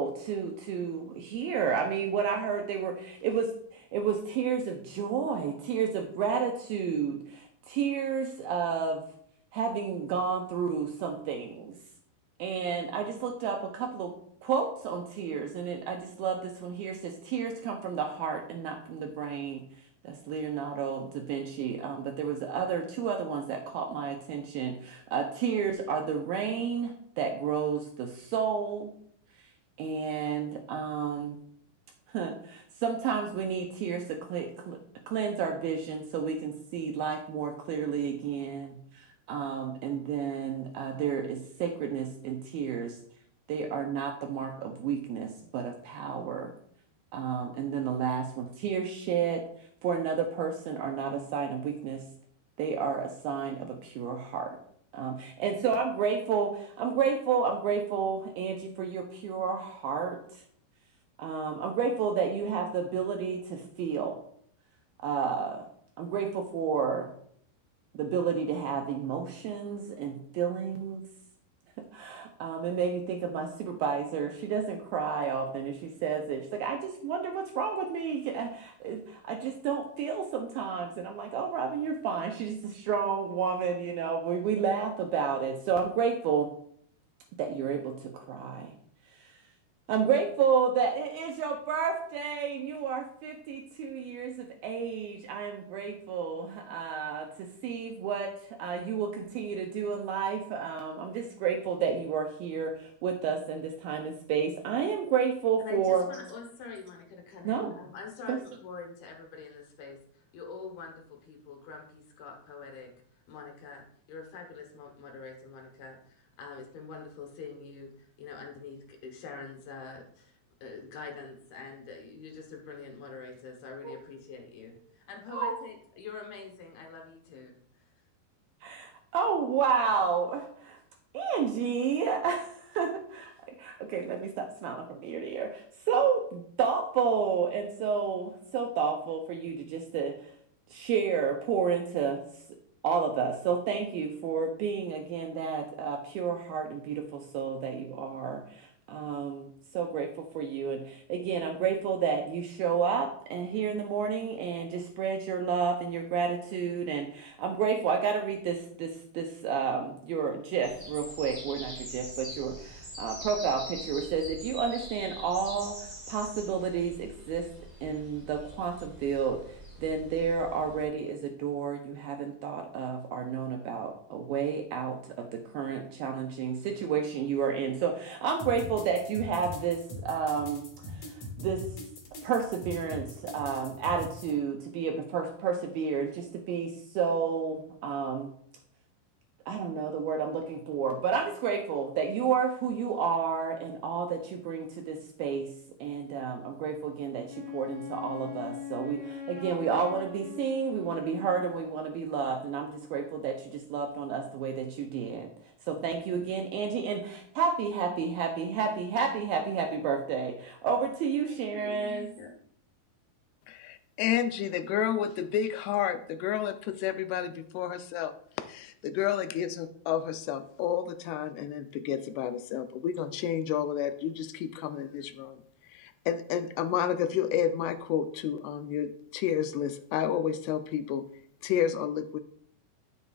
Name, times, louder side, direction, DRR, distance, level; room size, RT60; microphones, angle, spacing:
voice 1, 0.0-9.0 9.5-11.8 12.4-14.1 14.4-19.6 20.0-28.9 29.8-31.4 32.1-34.8 35.1-43.0 43.5-46.5 47.1-49.4 49.8-52.0 52.6-54.6 54.9-60.4 61.2-64.2 65.0-65.6 66.0-67.1 67.9-71.0 71.8-86.5 87.4-88.8 89.2-89.3 89.9-98.3 98.6-106.1 107.4-107.7 108.3-108.4 123.8-124.0 125.3-125.6 128.6-130.8 131.1-133.3 133.6-140.3 140.7-142.2 142.8-149.5 149.7-167.5 167.8-181.6 182.2-188.3 189.5-195.5 195.8-205.3 205.7-212.1, right 6 dB, 80° right, 3 dB, 2.4 m, -31 dB
voice 2, 105.6-127.9 211.2-212.3, left 5 dB, 75° left, 1 dB, 3.0 m, -45 dB
sound 1, 160.6-170.8, equal, 5° right, 3.4 m, -44 dB
sound 2, 178.4-184.3, equal, 45° left, 2.1 m, -41 dB
Wind instrument woodwind instrument, 197.3-201.6, left 7 dB, 25° left, 4.4 m, -41 dB
voice 3, 213.5-225.4 225.7-231.0 231.4-232.2, left 10 dB, 90° left, 10 dB, 2.7 m, -30 dB
12.0 x 7.2 x 2.4 m, 0.63 s
omnidirectional pair, 4.6 m